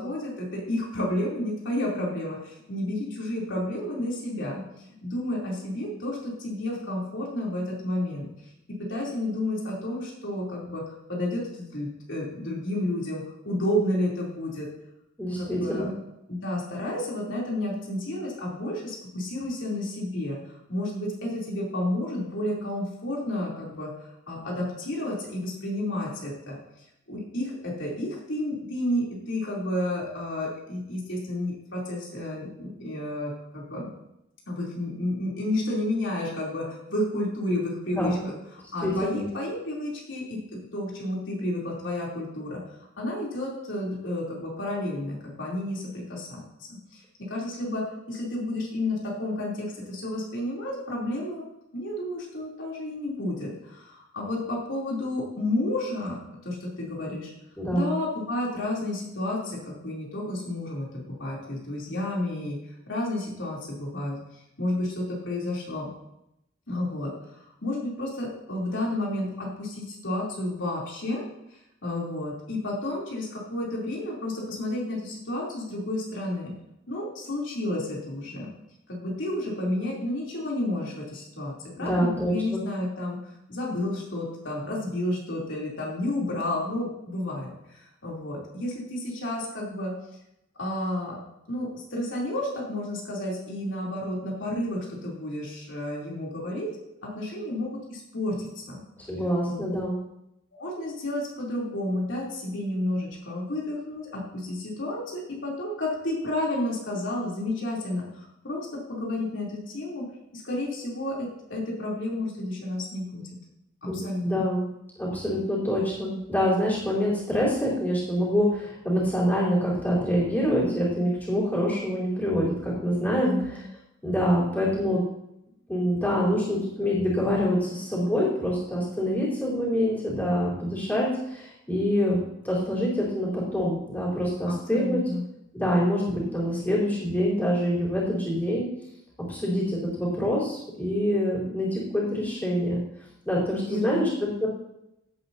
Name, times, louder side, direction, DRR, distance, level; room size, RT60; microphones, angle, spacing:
voice 1, 0.0-4.6 5.0-8.3 8.7-14.7 15.4-15.9 16.3-23.9 24.3-26.6 27.1-33.9 34.5-42.6 43.0-46.4 46.9-51.4 51.7-56.2 56.4-57.3 57.7-62.6 62.9-64.2 64.6-65.9 66.7-71.2 71.5-76.5 76.9-78.5 78.9-83.2 83.5-89.9 90.6-91.2 91.5-96.7 97.0-98.8 99.5-99.6 100.5-110.1 110.3-111.2 111.5-113.2 113.8-114.4 123.2-123.5 134.5-135.2 143.5-144.1, left 1 dB, 70° left, -4 dB, 3.3 m, -31 dB
voice 2, 15.2-15.9 37.9-38.2 38.8-39.3 57.6-57.9 81.8-82.6 99.1-100.0 113.8-114.7 115.0-123.3 124.0-125.0 125.7-132.2 132.4-135.0 135.5-138.7 139.2-142.8 143.2-144.5, equal, 10° left, -6 dB, 4.1 m, -26 dB
16.0 x 9.6 x 2.8 m, 0.83 s
head